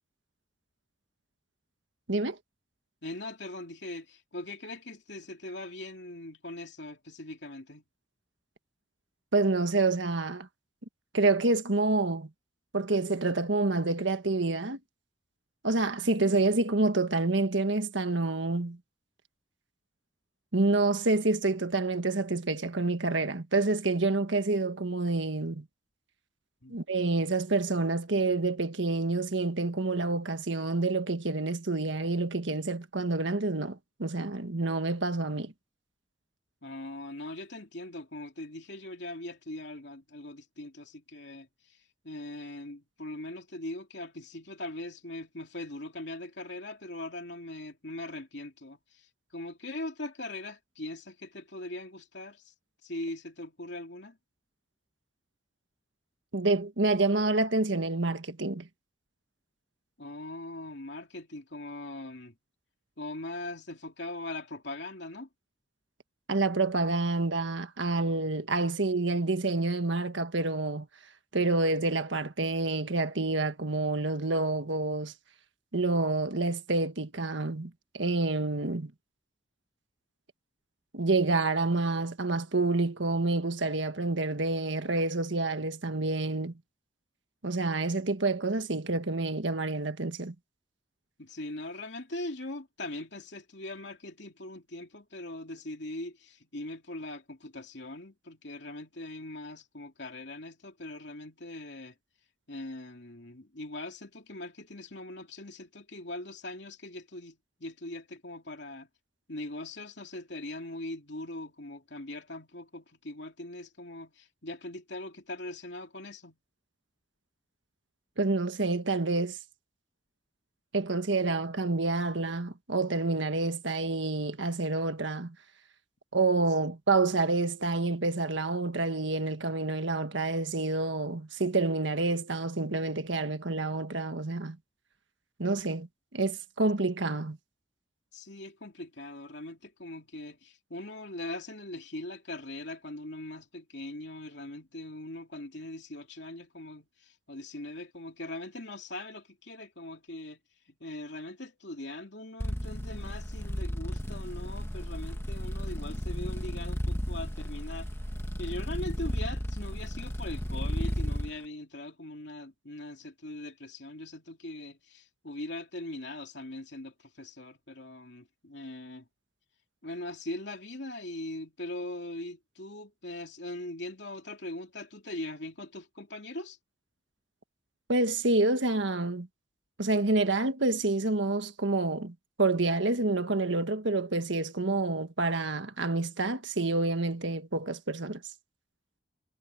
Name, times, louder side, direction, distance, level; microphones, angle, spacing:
voice 1, 3.0-7.8 26.6-26.7 35.3-35.5 36.6-41.8 42.0-49.1 49.3-52.5 52.8-54.2 60.0-62.4 63.0-65.3 91.2-101.9 102.5-108.9 109.3-116.4 138.1-150.4 150.7-157.9 158.4-169.0 169.8-176.6, left 1 dB, 65° left, 3.1 m, -41 dB
voice 2, 9.3-10.5 11.1-12.3 12.7-14.8 15.6-18.8 20.5-25.6 26.7-35.5 56.3-58.7 66.3-70.9 71.3-75.1 75.7-78.9 80.9-86.5 87.4-90.3 118.2-119.4 120.7-125.3 126.1-134.6 135.4-137.4 177.9-179.3 179.8-188.2, right 3 dB, 70° right, 1.5 m, -28 dB
sound 1, 152.4-161.3, equal, 15° left, 1.5 m, -34 dB
head